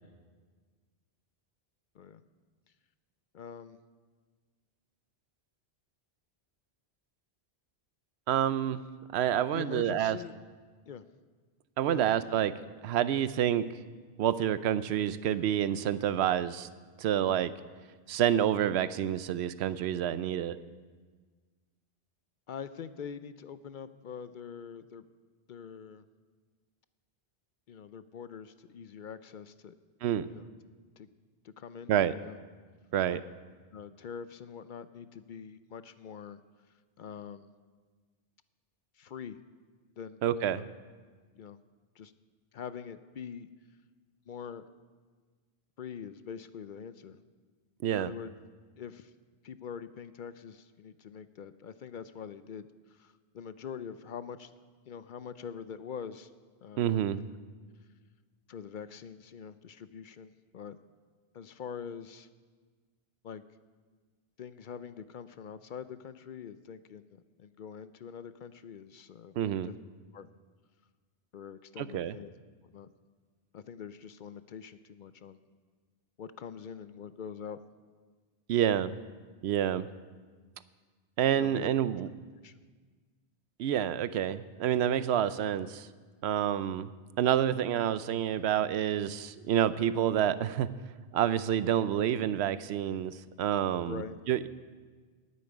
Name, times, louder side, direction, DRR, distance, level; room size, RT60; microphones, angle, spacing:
voice 1, 3.3-3.8 9.5-10.3 10.9-11.0 11.9-12.1 22.5-25.0 25.5-26.0 27.7-29.7 30.0-30.5 31.0-31.1 31.4-32.4 33.1-33.2 33.7-36.4 37.0-37.5 39.0-39.4 40.0-40.6 41.4-41.6 42.0-42.1 42.5-43.5 44.3-44.6 45.8-47.2 47.9-48.3 48.8-49.1 49.4-54.5 54.9-56.3 56.6-56.9 58.5-60.8 61.3-62.3 63.2-63.4 64.4-69.4 69.6-69.7 70.1-70.3 71.3-72.3 72.7-72.9 73.5-75.4 76.2-77.6 81.3-81.7 82.4-82.5 93.8-94.2, left 7 dB, 60° left, 13 dB, 0.6 m, -44 dB
voice 2, 8.3-8.8 9.1-10.2 11.8-12.5 12.8-13.7 14.2-16.7 17.0-17.5 18.1-20.6 30.0-30.3 31.9-32.1 32.9-33.2 40.2-40.7 47.8-48.1 56.8-57.2 69.4-69.7 71.8-72.2 78.5-78.9 79.4-79.9 81.2-82.1 83.6-85.9 86.2-86.9 87.2-90.7 91.1-94.0 94.3-94.5, right 10 dB, 90° right, 15 dB, 0.8 m, -28 dB
9.7 x 8.5 x 9.6 m, 1.5 s
omnidirectional pair, 1.1 m